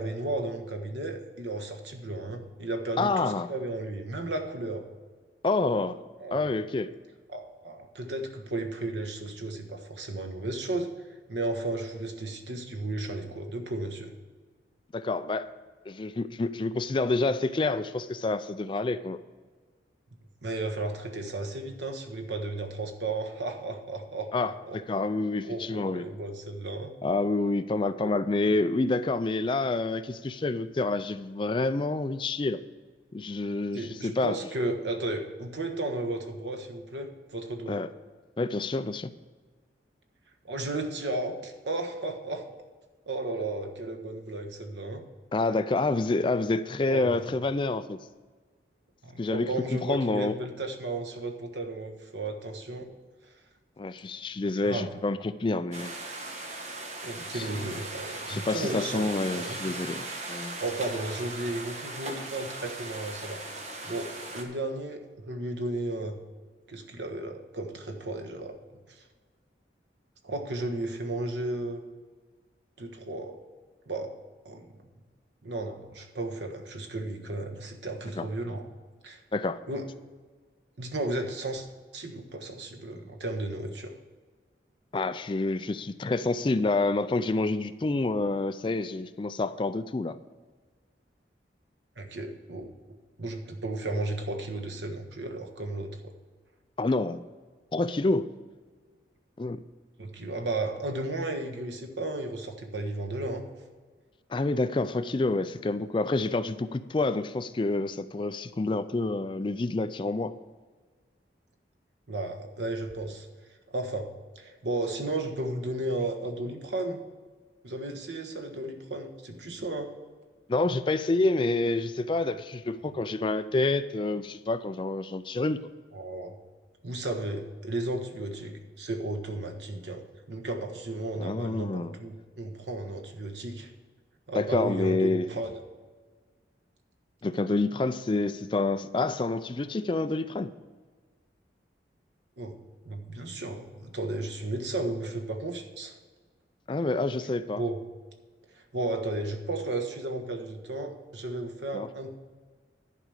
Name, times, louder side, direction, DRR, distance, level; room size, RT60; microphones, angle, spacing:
voice 1, 0.0-4.8 6.2-6.5 7.3-10.9 11.3-14.1 20.4-24.8 25.5-26.9 28.0-28.2 33.7-37.8 40.4-42.4 43.1-45.0 46.9-47.2 49.0-52.9 54.6-54.9 57.0-59.6 60.4-63.4 63.8-66.2 66.7-68.5 70.2-71.8 72.8-73.4 73.9-74.1 74.4-74.7 75.4-78.7 79.0-79.2 79.7-79.8 80.8-81.7 81.9-83.9 92.0-96.0 100.0-103.4 112.1-113.3 113.7-117.0 117.6-119.9 125.9-126.4 126.8-133.7 134.3-135.5 142.4-142.6 142.8-146.0 147.5-147.8 148.7-152.1, right 2 dB, 85° right, 4 dB, 1.3 m, -34 dB
voice 2, 3.0-3.5 5.4-6.0 6.3-6.9 14.9-15.5 15.9-19.2 24.3-26.0 27.0-32.6 33.1-34.4 37.7-37.9 38.4-39.1 45.3-48.0 49.2-49.5 49.8-50.4 53.8-55.9 57.3-57.5 58.3-60.6 78.2-78.3 79.3-79.6 84.9-90.2 96.8-97.2 97.7-98.3 99.4-99.6 104.3-110.4 120.5-125.6 131.2-132.0 134.3-135.3 137.2-140.5 146.7-147.6 151.7-151.9, left 2 dB, 30° left, 12 dB, 0.4 m, -28 dB
sound 1, 55.7-64.4, right 2 dB, 40° right, 1.2 m, -38 dB
11.0 x 5.0 x 7.2 m, 1.4 s
head